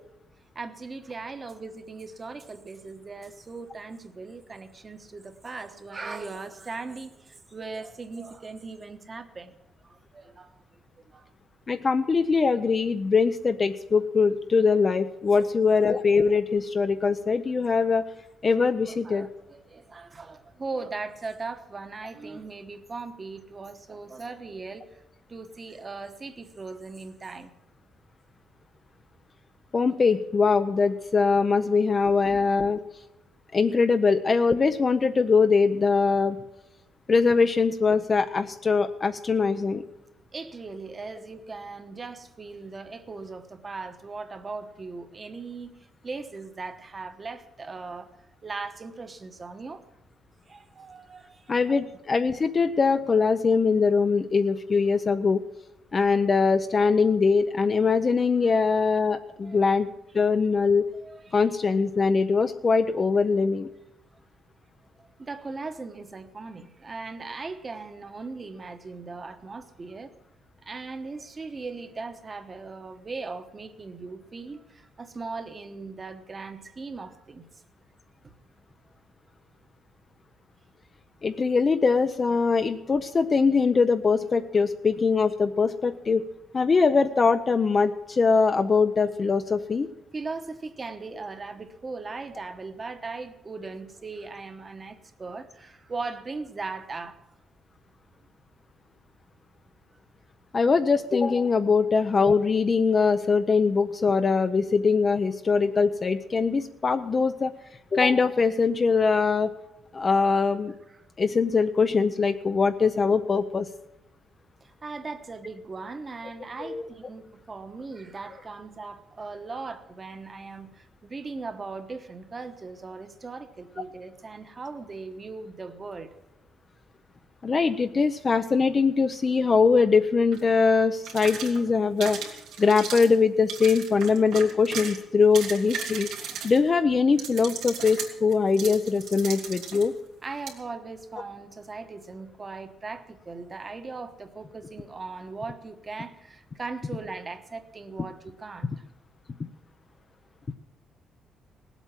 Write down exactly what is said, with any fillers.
Absolutely, I love visiting historical places. They are so tangible connections to the past when you are standing where significant events happen. I completely agree. It brings the textbook to, to the life. What's your uh, favorite historical site you have uh, ever visited? Oh, that's a tough one. I think maybe Pompeii. It was so surreal to see a city frozen in time. Pompeii. Wow, that's uh, must be have uh, incredible. I always wanted to go there. The preservations was uh, astro- astonishing. It really is. You can just feel the echoes of the past. What about you? Any places that have left uh, last impressions on you? I vid- I visited the Colosseum in the Rome is a few years ago, and uh, standing there and imagining a gladiatorial Constance, and it was quite overwhelming. The Colosseum is iconic, and I can only imagine the atmosphere. And history really does have a way of making you feel a small in the grand scheme of things. It really does. Uh, it puts the thing into the perspective. Speaking of the perspective, have you ever thought uh, much uh, about the philosophy? Philosophy can be a rabbit hole. I dabble, but I wouldn't say I am an expert. What brings that up? I was just thinking about uh, how reading uh, certain books or uh, visiting uh, historical sites can be spark those uh, kind of essential uh, um, essential questions like what is our purpose. Uh, that's a big one, and I think for me that comes up a lot when I am reading about different cultures or historical periods and how they viewed the world. Right, it is fascinating to see how uh, different uh, societies have uh, grappled with the same fundamental questions throughout the history. Do you have any philosophers whose ideas resonate with you? I have always found societism quite practical. The idea of the focusing on what you can control and accepting what you can't.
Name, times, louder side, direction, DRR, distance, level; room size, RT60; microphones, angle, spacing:
voice 1, 0.5-9.6 9.8-10.6 11.1-11.3 15.3-15.5 18.9-25.0 25.3-27.5 29.8-29.9 32.0-32.5 40.3-45.8 46.0-48.1 48.4-49.9 50.5-51.8 58.4-58.6 59.4-59.6 60.9-61.5 65.0-70.1 70.6-77.6 90.1-97.2 110.9-111.0 114.6-126.1 140.2-148.9, right 4 dB, 25° right, 9 dB, 1.1 m, -39 dB
voice 2, 11.7-18.0 18.4-19.3 29.7-32.8 33.5-36.4 37.1-39.8 51.5-55.4 55.9-59.9 60.1-60.9 61.3-63.7 81.2-86.2 86.5-89.9 100.5-107.5 107.9-109.5 109.9-110.7 111.2-113.7 116.6-116.9 127.4-132.2 132.6-136.1 136.4-139.9, left 5 dB, 30° left, 8 dB, 0.6 m, -22 dB
Handling Can, 130.3-130.5 131.1-131.6 132.0-133.2 133.5-135.0 135.2-136.7 137.2-139.9 140.5-140.6, right 7 dB, 90° right, 2.6 m, -36 dB
18.5 x 8.2 x 7.4 m, 0.90 s
cardioid pair, 140°, 0 cm